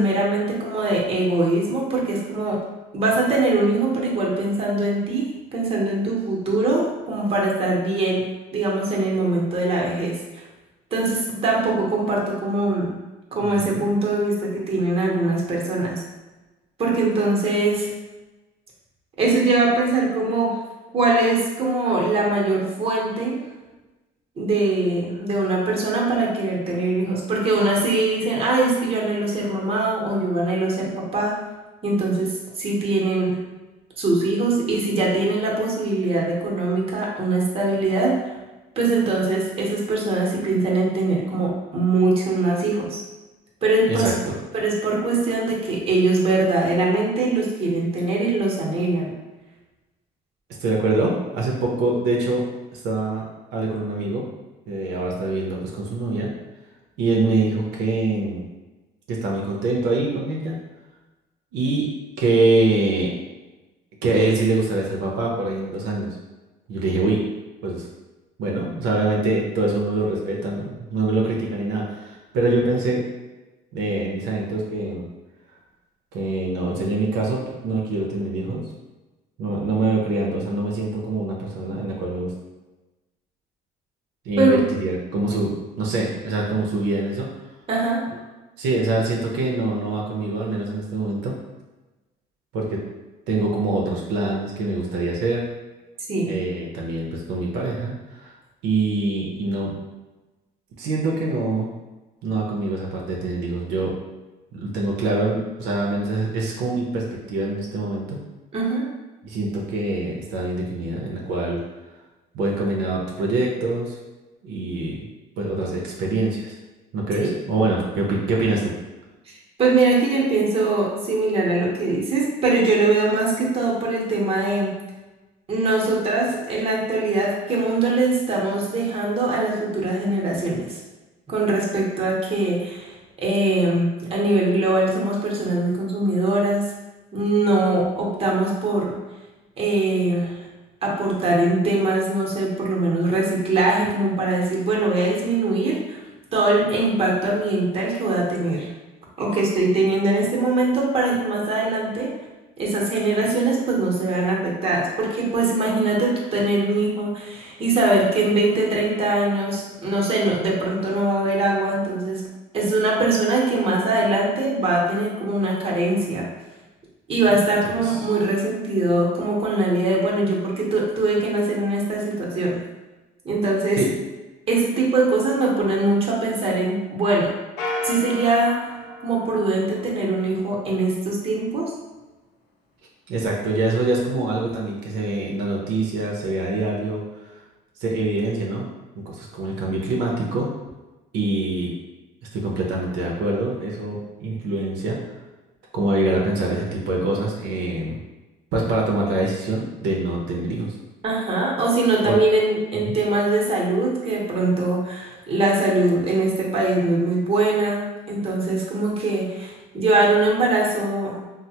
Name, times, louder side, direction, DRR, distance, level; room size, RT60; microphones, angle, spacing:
voice 1, 0.0-2.6 2.9-10.2 10.9-13.0 13.3-16.0 16.8-17.9 19.2-20.6 20.9-23.4 24.4-31.4 31.8-33.4 34.0-38.2 38.8-43.0 43.6-44.1 44.5-49.1 84.4-84.6 87.7-88.0 96.1-96.4 108.5-108.9 117.2-117.3 119.6-124.8 125.5-130.8 131.3-132.9 133.2-136.6 137.1-139.0 139.6-140.4 140.8-146.0 146.3-148.7 149.2-152.1 152.6-162.3 162.5-166.3 167.1-172.6 173.2-173.8 174.5-177.3 177.8-178.6 179.0-181.7 201.0-211.3, right 2 dB, 35° right, -2 dB, 0.8 m, -22 dB
voice 2, 43.9-44.3 50.6-52.5 52.7-53.3 53.5-54.2 54.7-56.3 57.0-58.4 59.1-60.6 61.5-61.9 62.2-63.1 64.0-66.1 66.7-67.2 67.6-67.9 68.4-73.0 73.7-75.0 76.1-78.6 79.4-82.3 84.3-87.3 88.6-91.3 92.5-92.8 93.3-95.5 96.2-98.3 98.6-99.8 100.8-101.7 102.2-103.9 104.5-108.2 109.2-111.6 112.3-113.9 114.4-115.0 115.4-116.6 116.9-118.7 167.8-167.9 173.8-173.9 183.1-187.0 187.8-188.6 189.0-190.5 191.1-191.7 192.3-195.0 195.7-198.0 198.5-200.7 202.0-202.1 202.8-202.9, right 2 dB, 85° right, -2 dB, 0.6 m, -24 dB
sound 1, 177.6-180.3, left 2 dB, 85° left, 0.5 m, -32 dB
3.2 x 2.0 x 2.8 m, 1.1 s
cardioid pair, 110°, 17 cm